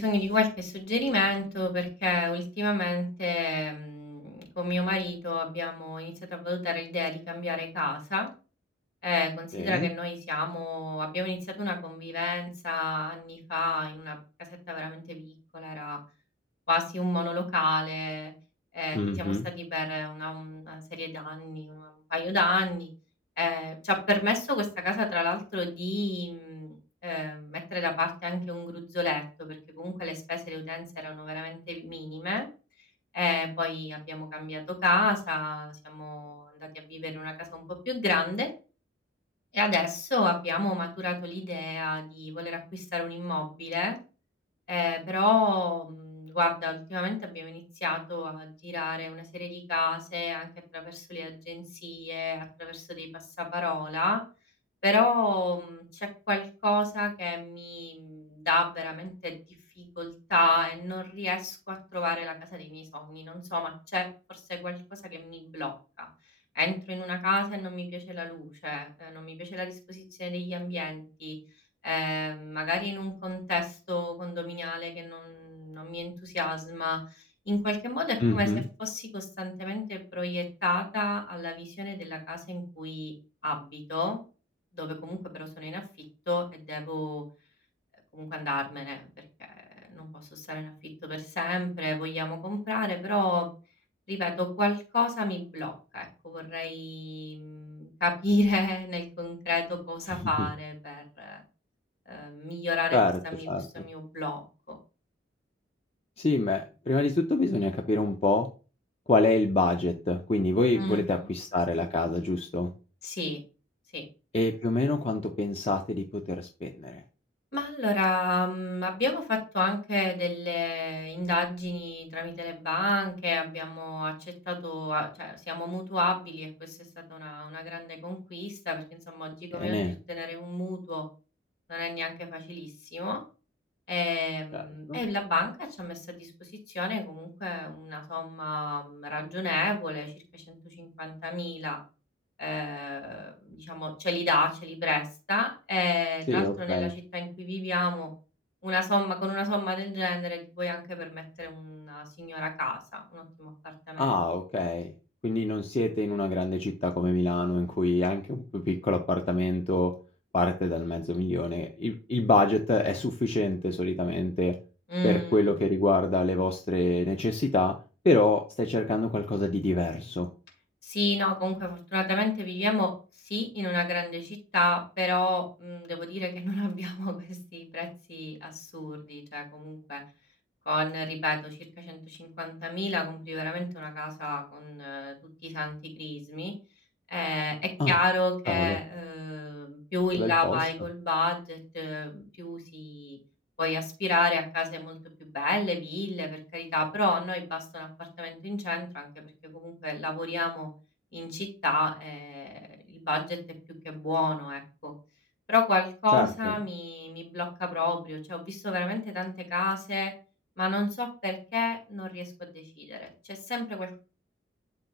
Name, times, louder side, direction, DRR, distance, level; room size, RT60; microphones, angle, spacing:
voice 1, 0.0-8.3 9.0-14.2 14.5-16.0 16.7-18.3 18.7-22.9 23.4-26.8 27.0-32.5 33.1-38.5 39.5-44.0 44.7-53.1 53.4-54.2 54.8-59.3 59.8-65.7 66.0-66.1 66.6-71.4 71.8-77.0 77.5-78.5 78.8-83.1 83.4-84.2 84.7-85.8 86.3-87.2 88.1-89.1 89.9-90.7 91.0-93.5 94.1-101.4 102.1-103.0 103.2-103.5 103.7-104.4 104.7-104.8 110.8-111.3 113.0-113.4 113.9-114.0 117.5-126.8 127.1-131.1 131.7-133.2 133.9-136.3 136.7-141.8 142.4-148.1 148.6-153.5 153.9-154.2 164.9-165.5 170.8-172.9 173.3-180.0 180.7-185.1 185.4-186.5 187.1-193.2 193.6-199.1 199.4-200.7 201.1-203.4 203.8-204.9 205.5-210.1 210.6-214.0, left 2 dB, 60° left, 3 dB, 2.1 m, -31 dB
voice 2, 9.5-9.9 18.9-19.5 78.2-78.6 100.1-100.5 102.9-103.2 103.5-103.8 106.2-108.5 109.1-112.7 114.3-117.0 129.5-129.9 134.5-134.6 134.9-135.0 146.3-146.9 154.0-154.9 155.2-159.9 160.3-164.5 165.0-167.8 168.0-170.3 187.8-188.0 188.5-188.8 190.1-190.6 206.1-206.3, left 2 dB, 35° left, 4 dB, 0.5 m, -26 dB
11.5 x 3.9 x 2.3 m, 0.33 s
head